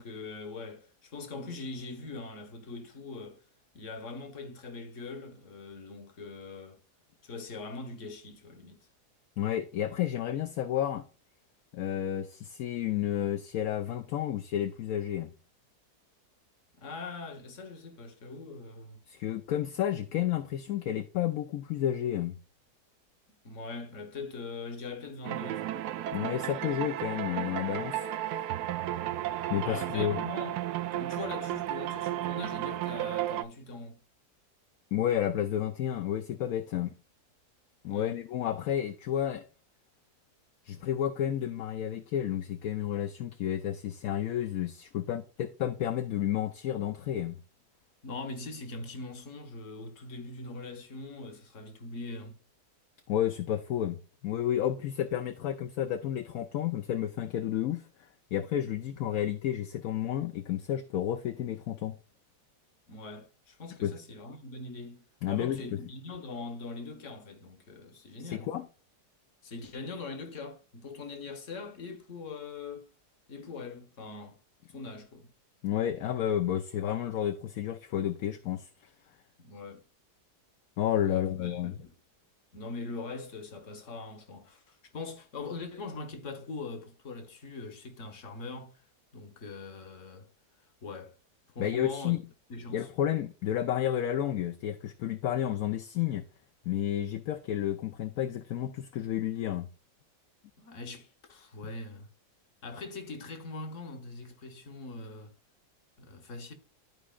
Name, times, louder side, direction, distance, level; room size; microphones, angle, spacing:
voice 1, 0.0-3.4 3.7-6.8 7.2-8.9 16.8-19.0 23.4-25.8 29.6-30.6 30.9-34.0 37.9-38.2 48.0-52.4 62.9-68.5 69.4-72.9 73.3-74.4 74.7-75.3 79.4-79.8 81.0-82.0 82.5-88.8 89.1-90.3 90.8-91.1 91.5-92.2 92.5-92.9 100.6-102.1 102.6-105.3 106.0-106.5, left 3 dB, 50° left, 1.5 m, -42 dB
voice 2, 9.4-11.0 11.7-15.3 19.1-22.4 26.1-28.1 29.5-30.2 34.9-36.9 37.8-39.4 40.7-47.4 53.1-57.8 58.3-62.0 63.8-63.9 65.2-65.8 68.3-68.6 75.6-78.7 80.8-81.8 91.6-92.2 92.7-96.2 96.7-99.7, left 11 dB, 65° left, 1.0 m, -31 dB
sound 1, 25.2-33.4, right 13 dB, 75° right, 1.1 m, -33 dB
12.5 x 4.8 x 2.4 m
omnidirectional pair, 1.8 m